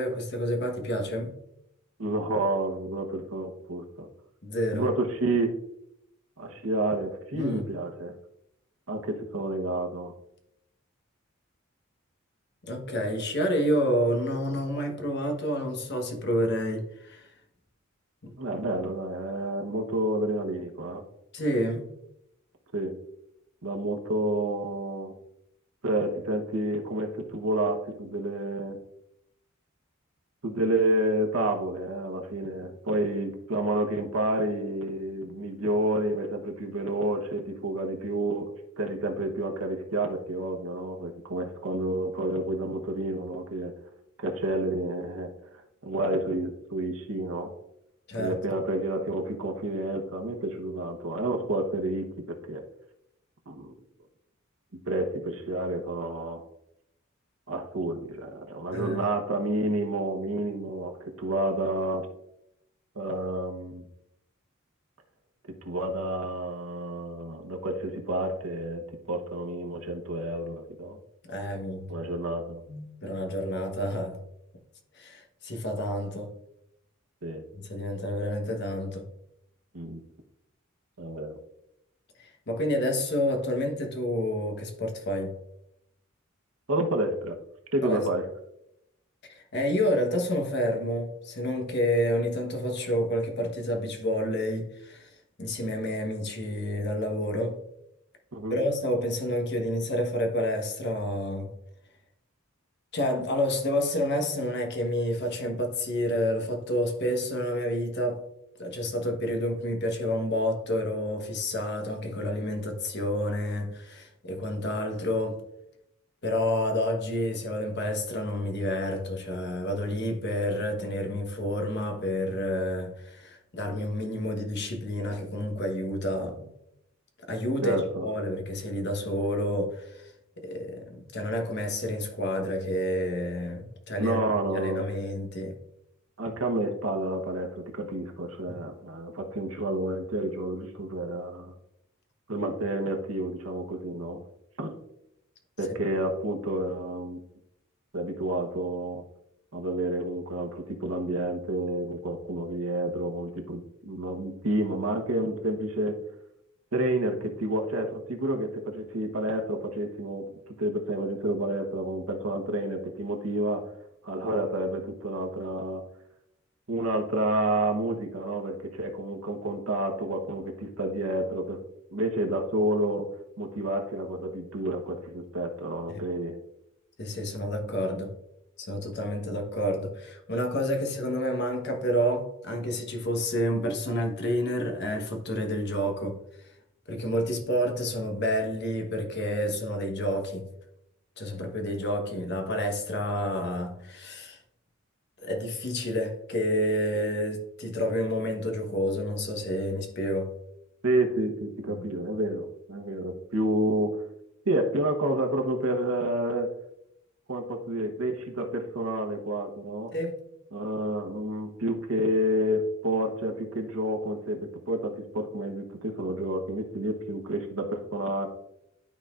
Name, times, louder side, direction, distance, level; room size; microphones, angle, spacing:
voice 1, 0.0-1.4 4.4-4.9 7.3-7.7 12.6-17.3 18.2-18.3 21.3-21.9 48.1-48.4 58.7-59.0 71.3-71.9 72.7-74.2 75.0-76.3 77.5-79.0 82.2-85.3 87.8-88.0 89.2-95.1 95.4-97.6 98.5-101.5 102.9-108.2 108.6-115.4 116.2-126.5 127.3-130.1 130.4-134.2 134.5-135.5 138.5-138.6 175.9-176.0 177.0-178.1 178.6-186.5 186.9-190.5 191.2-194.4 195.2-200.3 201.7-201.8 209.9-210.1, equal, 55° left, 1.2 m, -29 dB
voice 2, 2.0-4.1 4.7-5.5 6.4-8.1 8.9-10.1 18.4-21.0 22.7-22.9 23.6-25.1 25.8-28.8 30.4-38.5 38.8-43.7 44.2-45.3 45.8-47.5 48.2-52.6 53.5-53.7 54.9-56.4 57.5-62.1 62.9-63.8 65.6-71.0 71.9-72.6 77.2-77.4 79.7-80.0 81.0-81.4 86.7-87.4 87.7-88.2 98.3-98.6 127.6-128.0 134.0-134.8 136.2-141.5 142.3-144.2 144.6-144.8 145.6-147.2 147.9-149.0 149.5-156.0 156.7-160.3 160.6-163.6 164.0-165.8 166.7-171.6 171.9-173.1 173.4-176.4 200.8-204.0 204.4-206.5 207.3-209.9 210.5-218.3, right 1 dB, 90° right, 1.1 m, -29 dB
12.0 x 4.1 x 2.5 m
head